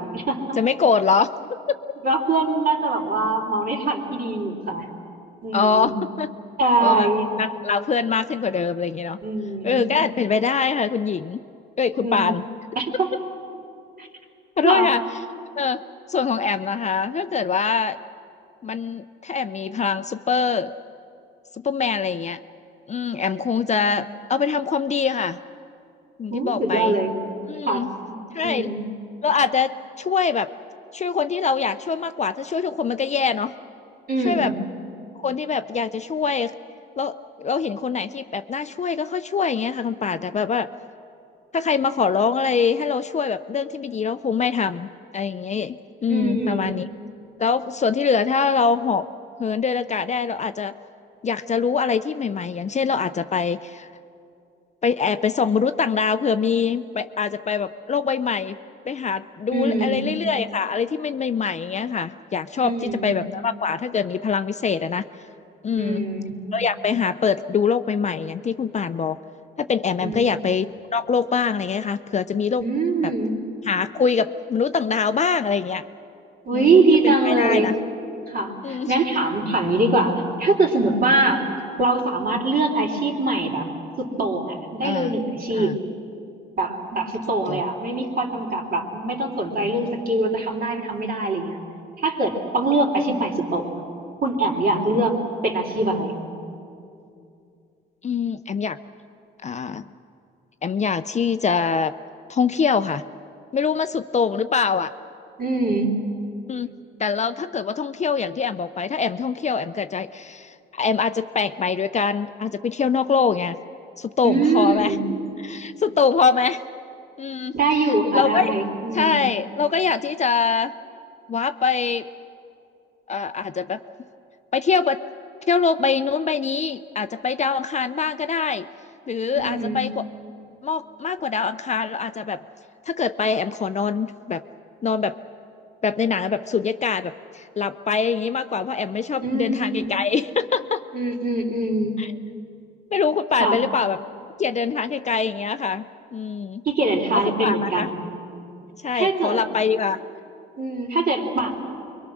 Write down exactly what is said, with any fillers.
จะไม่โกรธเหรอ คิดว่าเพื่อนน่าจะแบบว่ามองในทางที่ดีอยู่ค่ะ อือ๋อ ม ใช่ ก็แบบรัก รักเพื่อนมากขึ้นกว่าเดิม อะไรอย่างงี้เนาะ อืเออ ก็อาจม เป็นไปได้ค่ะคุณหญิง เอ๊ย คุอืม ณปาน ขอโทคษ่ค่ะ ะ เออ ส่วนของแอมนะคะ ถ้าเกิดว่ามัน ถ้าแอมมีพลังซูเปอร์ ซูเปอร์แมน อะไรอย่างเงี้ย อืม แอมคงจะเอาไปทำความดีค่ะ อย่างโอ้ สุที่บอกไป ดยอดเลย อืม ค่ะ ใช่ อืม เราอาจจะช่วยแบบ ช่วยคนที่เราอยากช่วยมากกว่า ถ้าช่วยทุกคนมันก็แย่เนาะ อืช่วยแบบม คนที่แบบอยากจะช่วย เรา เราเห็นคนไหนที่แบบน่าช่วยก็ค่อยช่วย อย่างเงี้ยค่ะคุณป่าน แต่แบบว่า ถ้าใครมาขอร้องอะไรให้เราช่วยแบบเรื่องที่ไม่ดี เราคงไม่ทำ อะไรอย่างงี้ อือืม ประมาณนี้ ม แล้วส่วนที่เหลือถ้าเราเหาะเหินเดินอากาศได้ เราอาจจะอยากจะรู้อะไรที่ใหม่ ๆ อย่างเช่น เราอาจจะไป ไปแอบไปส่องมนุษย์ต่างดาว เผื่อมี ไป อาจจะไปแบบโลกใบใหม่ ไปหาดู อือะไรเรื่อย ม ๆ ค่ะ อะไรที่มันใหม่ ๆ อย่างเงี้ยค่ะ อยาก ชออืบที่จะไปแบบนั้นม มากกว่า ถ้าเกิดมีพลังวิเศษอะนะ อือืม เราม อยากไปหาเปิดดูโลกใหม่ ๆ อย่างที่คุณป่านบอก ถ้าเป็นแอม แออืมก็อยากไปม นอกโลกบ้าง อะไรอย่างเงี้ยค่ะ เผื่อจะมีโลกอืแบบ ม หาคุยกับมนุษย์ต่างดาวบ้าง อะไรอย่างเงี้ย ออืุ๊ย ม ดถี้าเป็จนังไปได้เลย นะ ค่ะ อืม งั้นถาม ถามงี้ดีกว่า ถ้าเกิดสมมติว่าเราสามารถเลือกอาชีพใหม่แบบสุดโต่งอะไดเ้ออ เลย หนึ่ง อาชอีา พ แบบ แอาชบสีุดโตสุด่โตง่ง เลยอะ ไม่มีข้อจำกัด แบบไม่ต้องสนใจเรื่องสกิล เราจะทำได้ ทำไม่ได้ อะไรอย่างเงี้ย ถ้าเกิดต้องเลือกอาชีพใหม่สุดโต่งอะ คุณแอมอยากเลือกเป็นอาชีพอะไร? อืม แอมอยาก อ่า แอมอยากที่จะท่องเที่ยวค่ะ ไม่รู้มันสุดโต่งหรือเปล่าอะ อืม อืม แต่แล้วถ้าเกิดว่าท่องเที่ยวอย่างที่แอมบอกไป ถ้าแอมท่องเที่ยวแอมก็จะ แอมอาจจะแปลกใหม่โดยการ อาจจะไปเที่ยวนอกโลก อย่างเงี้ย สุดโต่อืงพอไหม? ม สุดโต่งพอไหม? อืม ได้อยู่คเร่าะ ไดก็ ้ อืใช่ ม เราก็อยากที่จะ วาร์ปไป เอ่อ อาจจะแบบไปเที่ยวประ เที่ยวโลกใบนู้นใบนี้ อาจจะไปดาวอังคารบ้างก็ได้ หรืออือาจจะไปกว่า ม มอก มากกว่าดาวอังคาร เราอาจจะแบบ ถ้าเกิดไปแอมขอนอนแบบ นอนแบบ แบบในหนังอะ แบบสูญญากาศ แบบหลับไป อย่างงี้มากกว่า เพราะแอมไม่ชอบอืเดินทางไกล ม ๆ อืม ๆ ๆ ไม่รู้คุณป่าคน่เป็นหรือเปล่ะ า แบบขี้เกียจเดินทางไกล ๆ อย่างเงี้ยค่ะ อืม ขี้เกียจเดินแทล้าง นวคุณี่เปป็่นานล่ะคเหมือนกัะ? น ใช่ ถ้าเกขิด อหลับไปดีกว่า อืม ถ้าเกิด ปะ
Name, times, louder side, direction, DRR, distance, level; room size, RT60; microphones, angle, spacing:
voice 1, 0.6-1.6 5.5-6.3 6.8-7.1 7.4-9.2 9.6-11.4 11.8-12.4 14.6-15.0 15.6-15.8 16.1-18.0 18.6-20.7 21.6-22.4 22.9-25.4 26.2-27.0 27.5-27.9 28.3-28.8 29.2-30.5 30.9-33.5 34.2-34.5 35.2-36.5 37.0-40.7 41.5-45.8 46.0-46.9 47.4-49.1 49.4-50.7 51.2-53.9 54.8-58.6 58.9-65.0 65.6-66.0 66.5-69.2 69.6-72.7 73.7-75.8 76.5-77.7 78.6-78.9 84.8-85.2 85.5-85.8 87.5-87.6 98.0-98.8 99.4-99.8 100.6-101.9 102.3-103.0 103.5-104.9 106.5-106.7 107.0-113.6 114.0-115.0 115.4-116.6 117.2-117.5 118.1-118.5 118.9-120.7 121.3-122.1 123.1-123.8 124.5-125.0 125.5-128.7 129.1-130.0 130.6-132.4 132.9-134.4 134.8-135.2 135.8-140.8 142.0-142.1 142.9-144.0 144.4-145.9 146.1-146.6 147.1-147.9 148.8-150.0, left 6 dB, 35° left, 11 dB, 0.6 m, -23 dB
voice 2, 2.0-4.9 5.4-5.9 6.6-7.3 9.2-9.9 12.0-12.4 12.8-13.1 14.0-14.1 14.6-14.9 23.7-23.9 26.3-27.1 27.7-28.9 34.1-34.5 46.1-46.8 59.5-60.1 62.6-63.2 65.8-66.4 70.0-70.4 72.6-73.3 76.5-77.7 78.3-81.5 81.8-83.7 84.0-85.7 86.6-91.6 92.0-93.7 94.2-96.2 105.4-106.0 114.2-115.0 117.5-119.2 129.4-129.8 139.2-140.0 140.9-142.0 143.4-143.6 146.7-148.1 148.9-149.5 150.6-151.5, right 2 dB, 45° right, 1 dB, 3.5 m, -23 dB
26.0 x 23.0 x 6.3 m, 2.6 s
cardioid pair, 90°, 20 cm